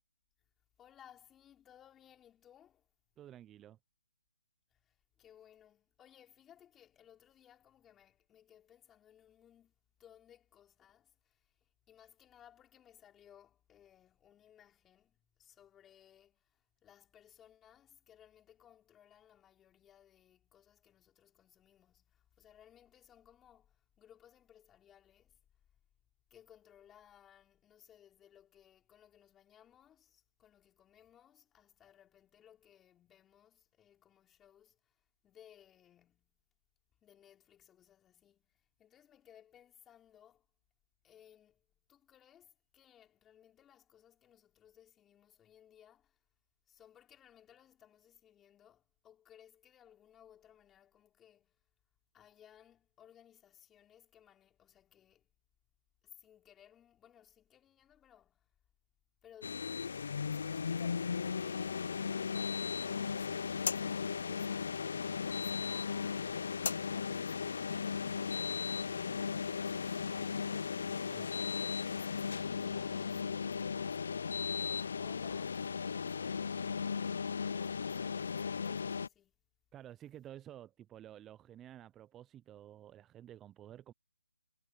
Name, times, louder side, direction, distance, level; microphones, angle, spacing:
voice 1, 0.8-2.9 4.7-25.4 26.3-36.4 37.0-40.5 41.0-46.2 46.7-51.6 52.1-55.3 56.0-58.5 59.2-59.7 60.2-79.4, left 10 dB, 10° left, 4.3 m, -62 dB
voice 2, 3.2-3.8 71.1-71.3 79.7-83.9, right 11 dB, 10° right, 0.5 m, -52 dB
sound 1, 59.4-79.1, left 6 dB, 55° left, 0.4 m, -36 dB
figure-of-eight pair, 155°, 0 cm